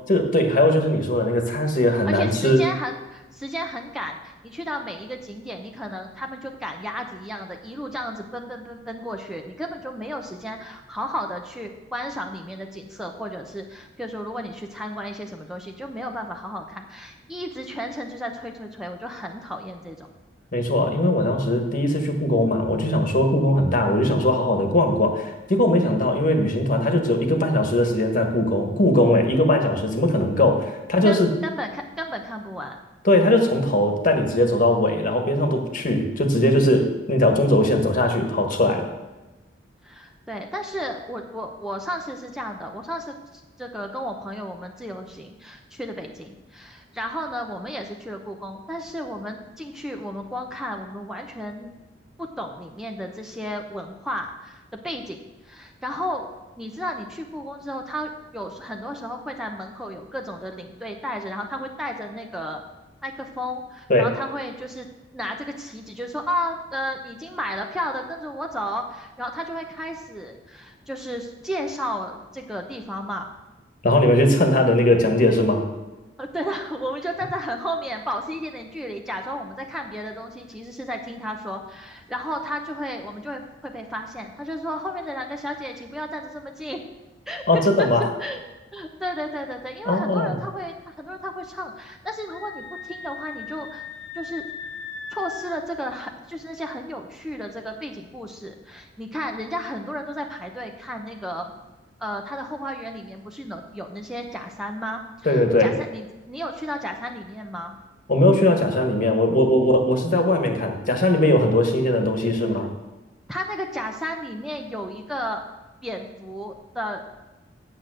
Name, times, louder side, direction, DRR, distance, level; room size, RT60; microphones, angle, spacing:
voice 1, 0.1-2.6 20.5-31.3 33.0-38.9 63.9-64.1 73.8-75.6 87.5-88.1 89.8-90.4 105.2-105.7 108.1-112.7, left 1 dB, 45° left, 4 dB, 1.4 m, -20 dB
voice 2, 2.0-20.1 25.8-26.0 31.0-32.8 39.8-43.1 43.6-51.7 52.2-55.2 55.4-56.3 56.6-62.6 63.0-64.9 65.1-73.3 76.2-86.8 87.3-87.9 88.2-88.4 88.7-93.9 94.1-94.4 95.1-101.5 102.0-107.7 113.3-115.4 115.8-117.1, equal, 5° right, 3 dB, 0.7 m, -33 dB
Screaming, 92.3-95.6, left 6 dB, 85° left, 0.8 m, -38 dB
8.8 x 7.5 x 6.3 m, 1.1 s
head